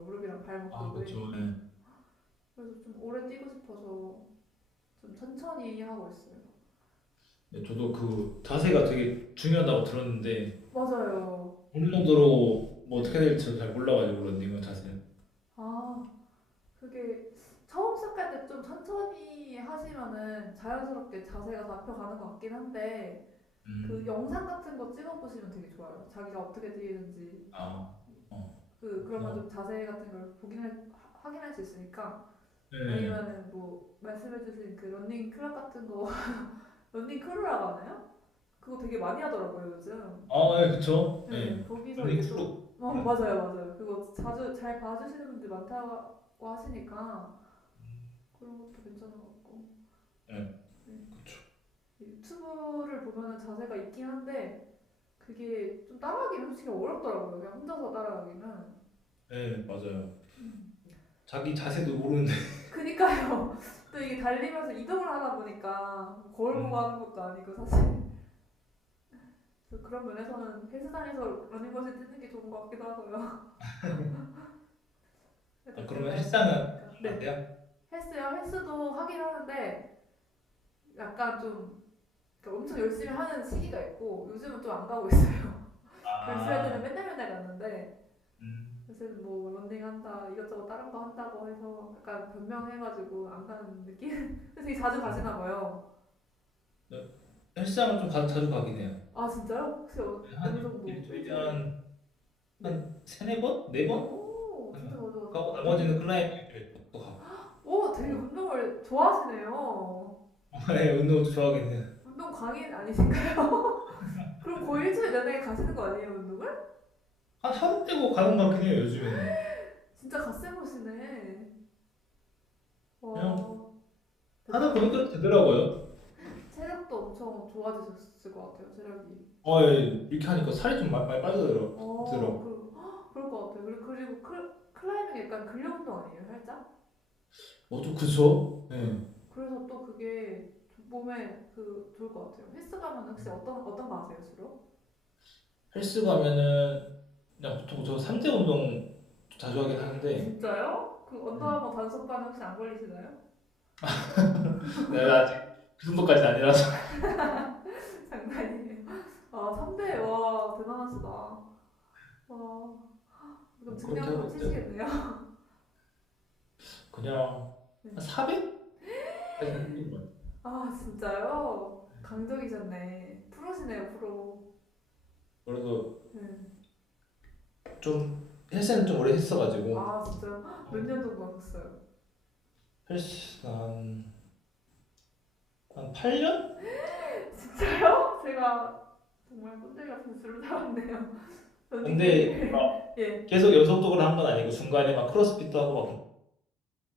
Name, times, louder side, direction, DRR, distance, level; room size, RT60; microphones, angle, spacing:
voice 1, 0.0-1.3 1.8-2.0 2.6-4.2 5.0-6.4 10.7-11.5 13.0-13.1 15.6-16.1 16.8-23.2 23.8-27.5 28.1-28.2 28.8-32.1 32.9-33.8 34.0-38.0 38.6-40.3 41.3-42.4 42.8-46.0 46.4-47.3 48.4-49.7 50.9-51.0 52.0-54.5 55.3-58.8 60.4-60.7 62.7-68.0 69.1-69.2 69.8-73.4 73.8-74.5 75.7-76.6 77.0-77.2 77.9-79.8 80.8-81.8 82.4-85.6 85.8-87.9 88.9-95.8 99.1-101.6 102.6-102.8 103.9-105.8 107.2-110.1 112.0-116.6 119.0-119.7 120.0-121.5 123.0-123.6 124.5-125.0 126.2-129.2 131.8-134.4 134.7-136.6 138.8-138.9 139.3-140.4 140.8-144.5 149.6-153.1 154.6-155.1 156.7-161.4 162.3-162.8 163.1-165.2 167.8-168.0 168.8-169.8 170.4-171.8 172.0-174.4 176.1-176.5 179.7-181.7 186.6-188.7 189.3-191.4 191.7-192.6 193.0-193.2, left 1 dB, 30° left, -3 dB, 0.8 m, -35 dB
voice 2, 0.7-1.5 7.5-10.5 11.7-12.6 12.9-15.0 23.7-23.9 27.5-27.8 28.3-28.4 29.2-29.4 32.7-33.1 40.3-41.6 42.0-42.5 42.9-43.0 50.3-50.5 51.3-51.4 59.3-60.1 61.3-62.7 73.6-74.1 75.9-76.6 77.2-77.3 86.0-86.7 88.4-88.6 96.9-97.0 97.6-98.9 100.3-100.5 100.9-101.6 102.6-102.8 103.2-104.0 104.7-104.9 105.3-106.6 106.9-107.1 110.5-111.8 114.2-114.3 117.4-119.3 123.1-123.4 124.5-125.7 126.2-126.4 129.4-129.9 130.2-131.7 132.1-132.3 137.3-138.4 138.7-139.0 145.7-146.8 147.4-148.8 149.4-150.3 151.4-151.5 153.8-155.2 155.8-156.9 163.9-164.5 166.6-167.4 168.0-168.4 169.4-170.0 175.5-175.9 177.8-178.1 178.5-179.8 180.7-180.8 182.9-184.0 185.8-186.4 191.8-192.7 193.3-195.9, left 3 dB, 70° left, 1 dB, 0.8 m, -27 dB
2.8 x 2.3 x 2.9 m, 0.70 s
cardioid pair, 95°, 0 cm